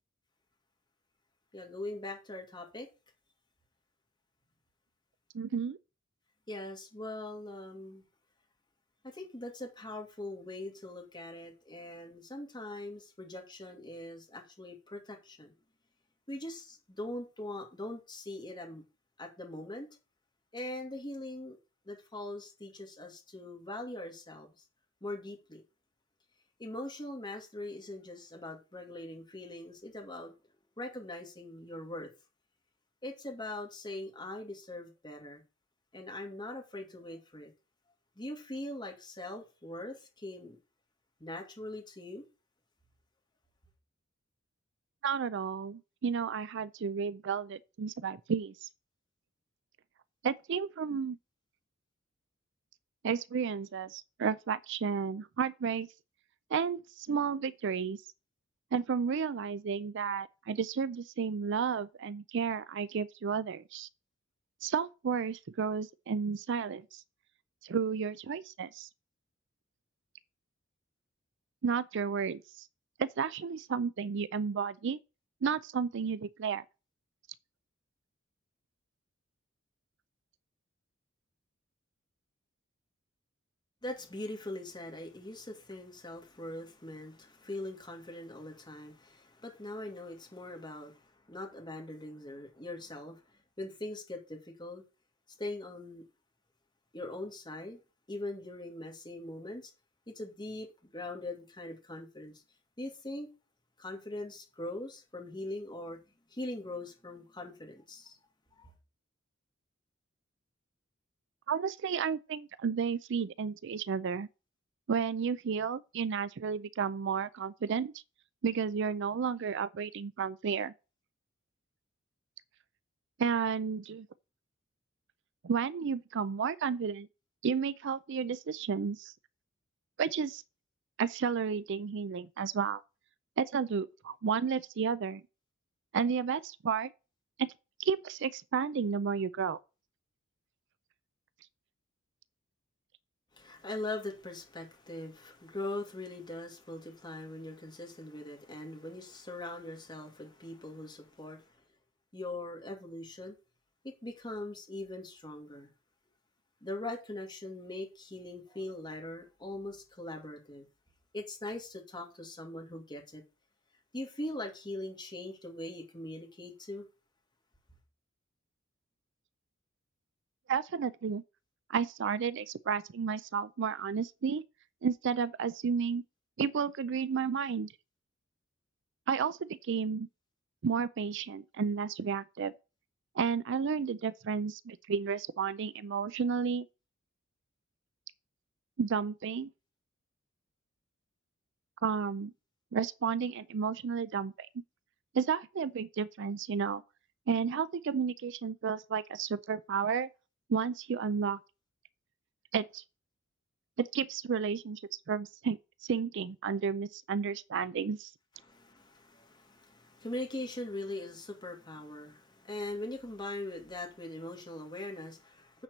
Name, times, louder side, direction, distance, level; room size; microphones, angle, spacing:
voice 1, 1.5-2.9 6.5-8.0 9.1-15.5 16.3-18.8 19.2-19.9 20.5-21.6 21.8-24.5 25.0-25.6 26.6-30.3 30.8-32.1 33.0-35.4 35.9-37.5 38.2-40.6 41.2-42.2 83.8-93.2 93.6-94.8 95.4-96.0 96.9-97.8 98.1-99.7 100.2-102.4 102.8-103.3 103.8-106.0 106.3-108.1 108.6-108.7 143.3-151.4 152.1-153.3 153.8-155.7 156.6-160.7 161.1-163.2 163.9-166.8 208.4-215.6, left 1 dB, 20° left, 2.6 m, -41 dB
voice 2, 5.3-5.8 45.0-48.7 50.2-51.2 53.0-55.9 56.5-58.0 58.7-63.9 64.6-67.0 67.6-68.9 71.6-72.7 73.0-75.0 75.4-76.6 111.5-114.3 114.9-117.9 118.4-120.7 123.2-124.1 125.4-127.1 127.4-129.1 130.0-130.4 131.0-132.8 133.4-135.2 135.9-136.9 137.4-137.5 137.8-139.6 170.5-171.2 171.7-174.4 174.8-176.0 176.4-177.7 179.1-180.1 180.6-182.5 183.2-186.7 188.8-189.5 191.8-192.3 192.7-194.5 195.1-196.8 197.3-200.1 200.5-201.4 202.5-202.8 203.8-204.8 205.1-208.1, right 6 dB, 65° right, 0.4 m, -32 dB
8.8 x 4.5 x 6.6 m
head